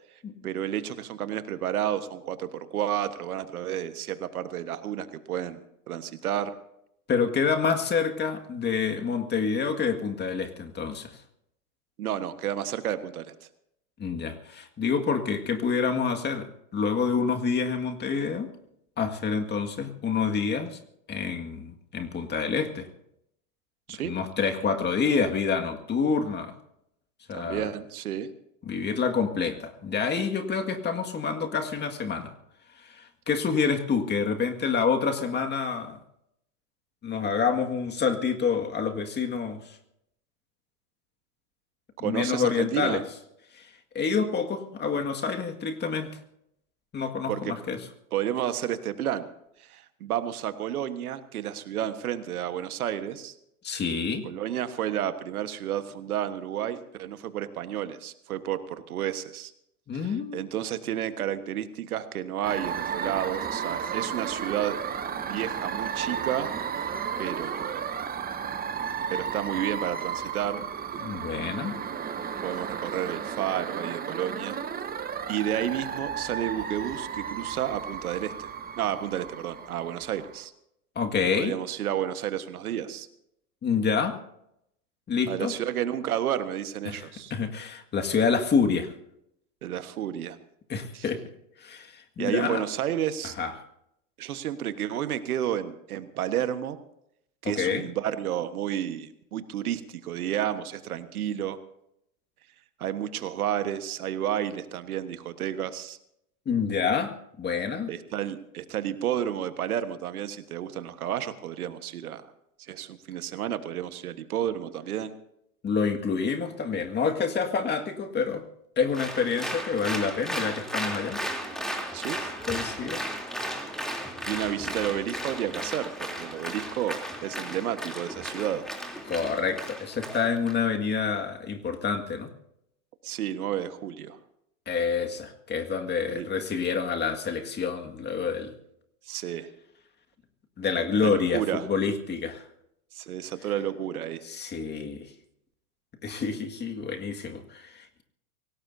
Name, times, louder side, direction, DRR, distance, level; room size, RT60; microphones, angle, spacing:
voice 1, 0.4-5.6 5.9-6.5 12.0-13.3 23.9-24.1 27.3-28.3 42.0-43.0 47.3-47.5 48.1-49.3 49.6-53.3 54.2-59.5 59.9-64.8 65.3-66.5 66.7-66.9 67.2-67.8 69.1-70.6 72.4-74.6 75.3-78.5 78.8-80.5 81.3-83.1 85.3-87.3 89.6-90.4 90.9-91.1 92.2-93.4 94.2-96.8 97.4-101.6 102.8-106.0 107.9-112.3 112.6-115.1 121.9-122.2 124.3-125.9 126.2-128.6 133.0-134.2 136.0-136.3 139.1-139.5 141.0-141.7 142.9-144.2, right 10 dB, 75° right, 11 dB, 1.5 m, -31 dB
voice 2, 7.1-11.1 14.0-18.5 19.0-20.8 21.1-22.9 24.0-26.5 27.3-27.7 28.7-32.3 32.8-36.0 37.0-39.6 42.0-43.0 43.6-43.7 43.9-46.1 46.9-47.8 53.6-54.3 59.9-60.4 71.0-71.8 81.0-81.6 83.6-84.2 85.1-85.5 86.9-88.9 90.7-91.2 91.6-92.6 93.4-93.5 97.4-97.8 106.5-107.1 107.4-107.9 115.6-118.4 118.8-121.2 122.5-123.0 129.1-132.3 134.7-138.5 140.6-142.4 144.2-145.1 146.0-148.0, left 5 dB, 25° left, 5 dB, 1.9 m, -27 dB
motor caracas, 62.4-80.4, right 7 dB, 20° right, 1.2 m, -34 dB
Applause, 118.9-130.6, equal, ahead, 3.2 m, -35 dB
25.0 x 17.5 x 2.7 m, 0.77 s
hypercardioid pair, 100°, 44 cm